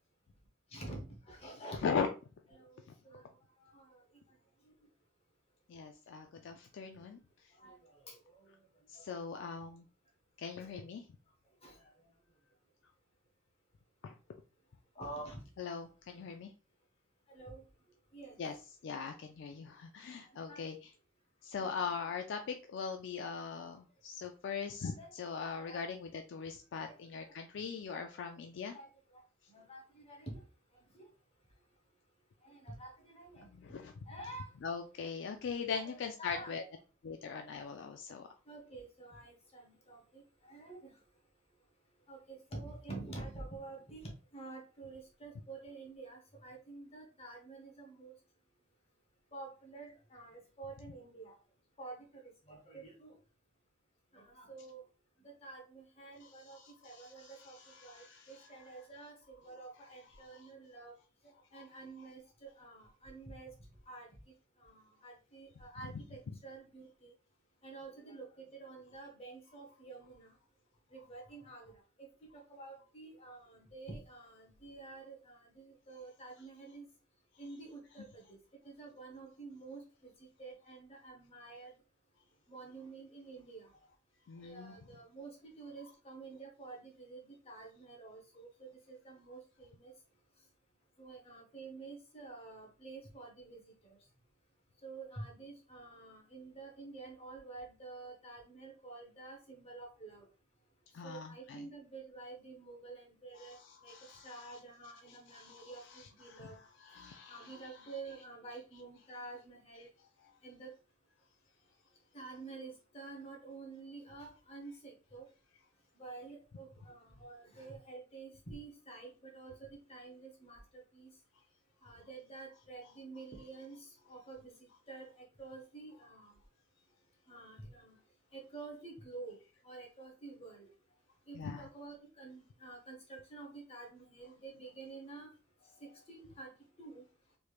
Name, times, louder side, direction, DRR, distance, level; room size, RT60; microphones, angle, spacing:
voice 1, 0.7-1.0 1.3-1.9 2.5-3.2 3.7-4.0 7.6-8.6 11.6-11.9 15.0-15.4 17.3-17.6 18.1-18.4 20.5-20.7 21.6-21.8 24.8-25.1 25.7-25.9 26.9-27.0 28.7-29.2 29.5-30.4 32.4-33.5 34.1-34.5 35.7-35.9 36.2-36.5 38.5-40.9 42.1-48.1 49.3-51.4 51.8-52.1 52.5-53.2 54.1-54.8 55.2-57.6 57.8-60.9 61.5-63.5 63.9-64.1 64.6-67.1 67.6-70.3 70.9-71.7 72.0-72.1 72.3-76.8 77.4-78.4 78.6-80.1 80.4-81.7 82.5-83.9 84.4-89.9 91.0-94.0 94.8-100.2 101.0-103.6 103.8-106.6 107.3-109.9 110.4-110.7 112.1-115.3 116.0-120.6 120.9-121.1 121.8-124.5 124.9-126.3 127.3-128.0 128.3-129.4 129.6-130.7 131.3-135.3 136.1-136.5 136.8-137.0, right 3 dB, 30° left, 1 dB, 0.8 m, -49 dB
voice 2, 5.7-7.2 8.9-9.9 10.4-11.0 14.0-14.1 15.6-16.5 18.4-18.5 18.8-20.9 21.4-28.8 33.4-34.0 34.6-36.6 37.0-38.3 56.2-58.5 60.2-60.5 61.5-61.7 84.3-84.8 100.9-101.7 103.4-104.6 105.1-107.7 131.3-131.7, left 6 dB, 60° left, 5 dB, 0.3 m, -41 dB
3.2 x 3.1 x 2.3 m, 0.34 s
head